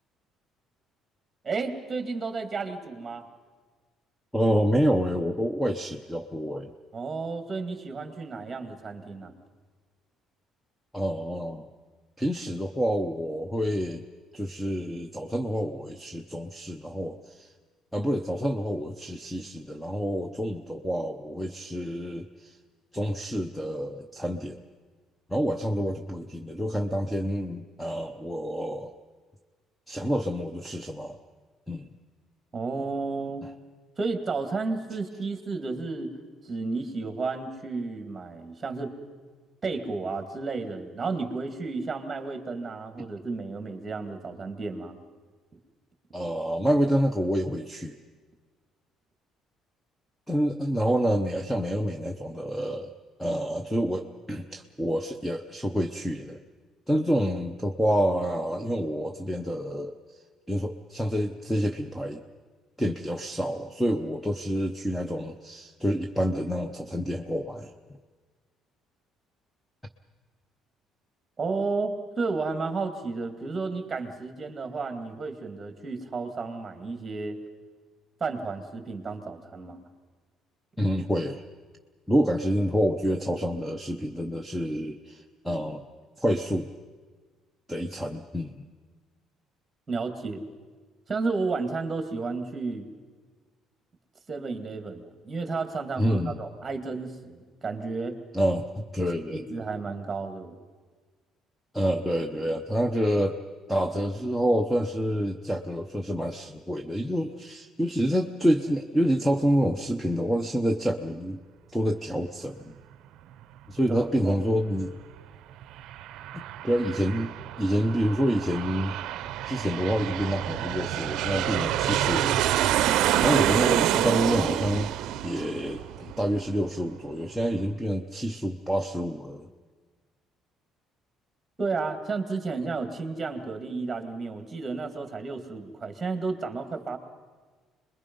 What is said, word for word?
哎，最近都在家里煮吗？呃，没有诶，我都外食比较多诶。哦，所以你喜欢去哪样的餐厅呢？呃，平时的话，我会就是早餐的话，我会吃中式，然后啊，不是早餐的话，我会吃西式的，然后中午的话，我会吃中式的餐点，然后晚上的话就不一定了，就看当天呃我想到什么我就吃什么。嗯。哦，所以早餐是西式的是指你喜欢去买像是贝果啊之类的，然后你不会去像麦味登啊或者是美而美这样的早餐店吗？呃，麦味登那个我也会去。但是然后呢，美像美而美那种的，呃，就是我我是也是会去的。但是这种的话，因为我这边的，比如说像这这些品牌店比较少，所以我都是去那种就是一般的那种早餐店购买。哦，对，我还蛮好奇的。比如说你赶时间的话，你会选择去超商买一些饭团食品当早餐吗？嗯，会。如果赶时间的话，我觉得超商的食品真的是呃快速的一餐。嗯。了解，像是我晚餐都喜欢去 Seven Eleven，因为它常常会有那种嗯。爱真实，感觉 啊，对 C P 值还对对。蛮高的。嗯，对对啊，它那个打折之后，算是价格算是蛮实惠的。就尤其是在最近，尤其超市那种食品的话，现在价格都在调整，所以它怎么变成说？说你，对啊，以前以前比如说以前之前的话，一个便当可能六十，现在变成七十五，然后有的那个意大利面好像也大约是六十五左右，现在已经变成七十五、八十五了。对啊，像之前像有青酱蛤蜊意大利面，我记得那时候才六十五块，现在都涨到快八。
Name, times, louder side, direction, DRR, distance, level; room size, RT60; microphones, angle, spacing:
voice 1, 1.4-3.2 6.9-9.3 32.5-33.4 34.0-36.1 36.4-39.0 39.6-45.0 71.4-77.4 78.2-79.8 89.9-90.4 91.1-92.9 94.3-98.2 99.1-100.5 113.9-114.4 131.6-137.0, right 4 dB, 20° right, 6 dB, 2.2 m, -32 dB
voice 2, 4.3-6.7 10.9-11.7 12.2-14.0 14.3-17.5 17.9-22.5 22.9-24.6 25.3-28.9 29.9-31.2 31.7-31.9 46.1-47.9 50.3-52.9 53.2-56.4 56.9-59.9 60.5-62.2 62.8-67.7 80.8-81.4 82.1-85.8 86.2-86.7 87.7-88.5 96.0-96.3 98.3-99.4 101.7-103.4 103.7-111.4 111.7-112.7 113.7-114.9 116.3-117.3 117.6-119.0 119.4-122.5 123.2-124.9 125.2-129.5, equal, 5° left, 7 dB, 0.7 m, -28 dB
Aircraft, 115.6-126.8, right 12 dB, 70° right, 0.6 m, -27 dB
27.0 x 21.5 x 5.4 m, 1.4 s
cardioid pair, 135°, 0 cm